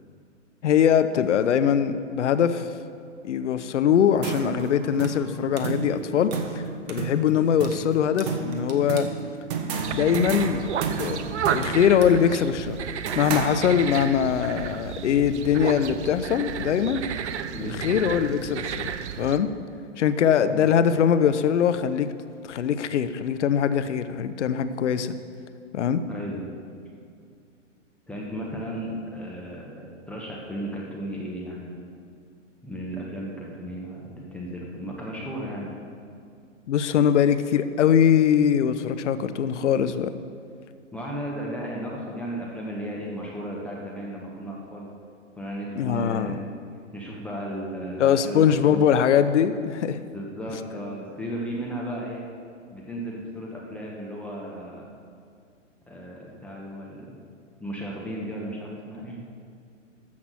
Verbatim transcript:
هي بتبقى دايما بهدف يوصلوه، عشان اغلبيه الناس اللي بتتفرج على الحاجات دي اطفال، فبيحبوا ان هم يوصلوا هدف ان هو دايما الخير هو اللي بيكسب الشر، مهما حصل، مهما ايه الدنيا اللي بتحصل، دايما الخير هو اللي بيكسب الشر. تمام؟ عشان كده ده الهدف اللي هما بيوصلوا له، هو خليك خليك خير، خليك تعمل حاجه خير، خليك تعمل حاجه كويسه. فاهم؟ ايوه. كانت مثلا آه، ترشح فيلم كرتوني ايه يعني، من الافلام الكرتونيه اللي بتنزل ما كمشهوره يعني. بص، انا بقالي كتير قوي ما بتفرجش على كرتون خالص بقى. ما احنا ده ده يعني نقصد يعني الافلام اللي هي ايه المشهوره بتاعت زمان لما كنا اطفال، كنا اه، ن- نشوف بقى اه، سبونج الكرتون. بوب والحاجات دي. بالظبط اه، بس يبقى في منها بقى ايه، بتنزل بصورة افلام اللي هو آه، بتاع اللي هو المشاغبين دي، ولا مش عارف اسمها ايه.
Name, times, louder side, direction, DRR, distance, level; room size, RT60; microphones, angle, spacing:
voice 1, 0.6-2.7 3.2-6.6 6.9-9.1 9.9-10.6 11.0-11.2 11.5-12.8 13.1-17.1 17.6-19.5 20.0-22.1 22.4-25.2 25.7-26.0 36.7-40.1 45.8-46.4 48.0-50.0, left 8 dB, 65° left, 12 dB, 0.8 m, -22 dB
sound 1, 3.9-14.1, right 5 dB, 30° right, 1.2 m, -33 dB
sound 2, 9.8-19.4, right 8 dB, 60° right, 0.8 m, -32 dB
voice 2, 17.5-18.0 20.5-20.6 26.1-26.5 28.1-31.8 32.6-35.7 40.9-44.9 45.4-46.5 46.9-48.4 48.7-48.8 50.1-52.3 52.7-54.9 55.9-57.2 57.6-59.2, equal, 5° left, -4 dB, 1.2 m, -35 dB
13.5 x 6.0 x 7.7 m, 2.4 s
hypercardioid pair, 125°, 38 cm